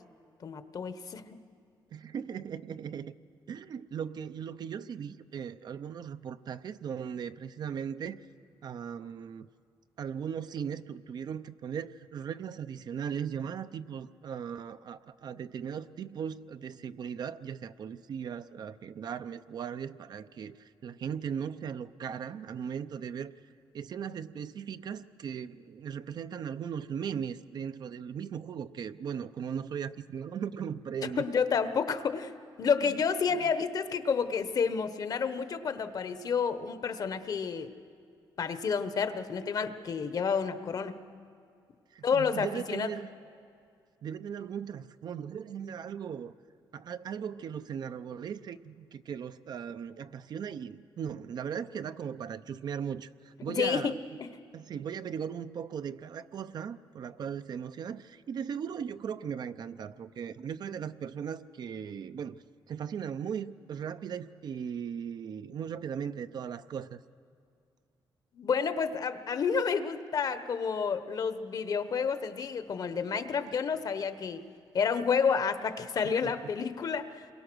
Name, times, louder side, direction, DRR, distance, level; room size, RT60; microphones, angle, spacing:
voice 1, 0.4-1.3 31.2-32.3 32.6-37.7 38.4-41.0 42.0-42.9 53.5-53.9 54.2-54.3 68.3-74.5 74.7-77.3, left 6 dB, 45° left, 10 dB, 1.1 m, -30 dB
voice 2, 1.9-3.2 3.5-8.2 8.6-9.5 10.0-23.3 23.7-31.3 32.8-32.9 33.3-33.5 41.9-43.1 44.0-46.3 46.7-54.0 54.5-67.0 76.0-76.5, right 7 dB, 55° right, 12 dB, 0.6 m, -38 dB
28.0 x 22.5 x 6.2 m, 2.3 s
cardioid pair, 125°, 9 cm